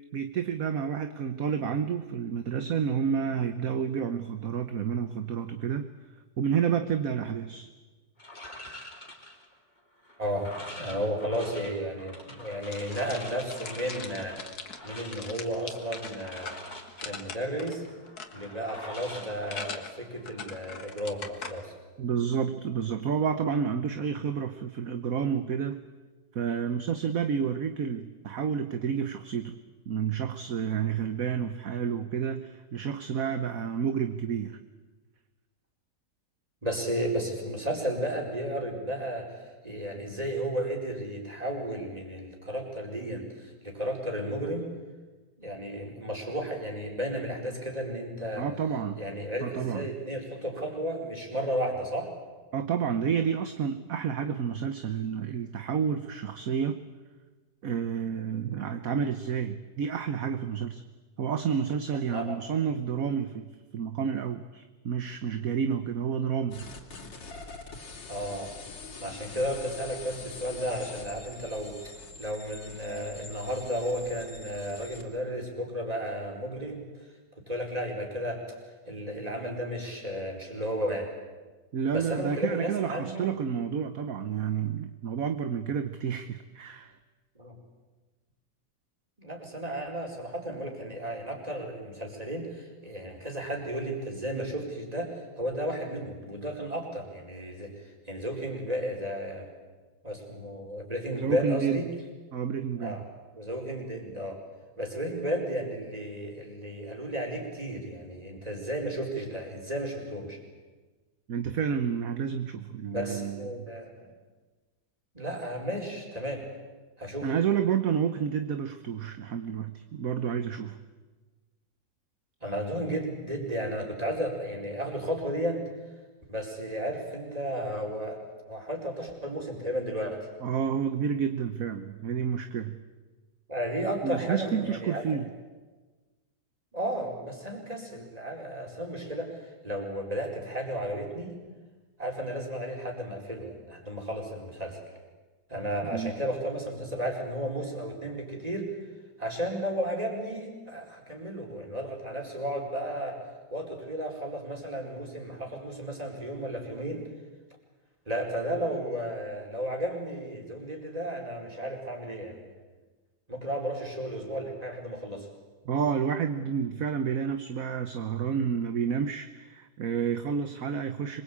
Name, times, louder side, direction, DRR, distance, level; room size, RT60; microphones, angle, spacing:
voice 1, 0.1-5.9 6.4-7.7 22.0-25.8 26.3-29.6 29.9-34.6 48.4-49.0 49.4-49.9 52.5-56.8 57.6-60.8 61.2-66.6 81.7-87.0 101.1-101.8 102.3-103.0 111.3-113.7 117.2-120.8 130.4-132.8 134.0-135.3 145.9-146.1 165.6-171.2, right 7 dB, 55° right, 7 dB, 1.3 m, -30 dB
sound 1, 8.2-20.5, left 1 dB, 25° left, 3.7 m, -46 dB
voice 2, 10.2-14.4 14.8-16.5 17.0-17.8 18.3-21.7 36.6-39.3 39.6-44.7 45.4-48.5 49.0-52.1 62.0-62.4 68.1-68.5 69.0-71.8 72.2-76.8 77.5-78.4 78.9-81.1 81.9-83.3 87.3-87.6 89.2-99.5 100.0-101.9 102.8-103.0 103.3-104.4 104.8-110.4 112.9-114.1 115.1-116.4 117.0-117.3 122.4-125.6 126.3-128.2 128.5-130.3 133.5-135.0 136.7-141.4 142.0-144.8 145.5-148.7 149.2-153.2 153.5-157.0 158.1-162.5 163.3-165.3, equal, 20° right, 0 dB, 4.7 m, -33 dB
sound 2, 12.7-21.5, left 5 dB, 60° left, 2.2 m, -41 dB
sound 3, 66.5-75.1, left 3 dB, 85° left, 3.3 m, -44 dB
25.5 x 22.5 x 8.6 m, 1.3 s
omnidirectional pair, 1.9 m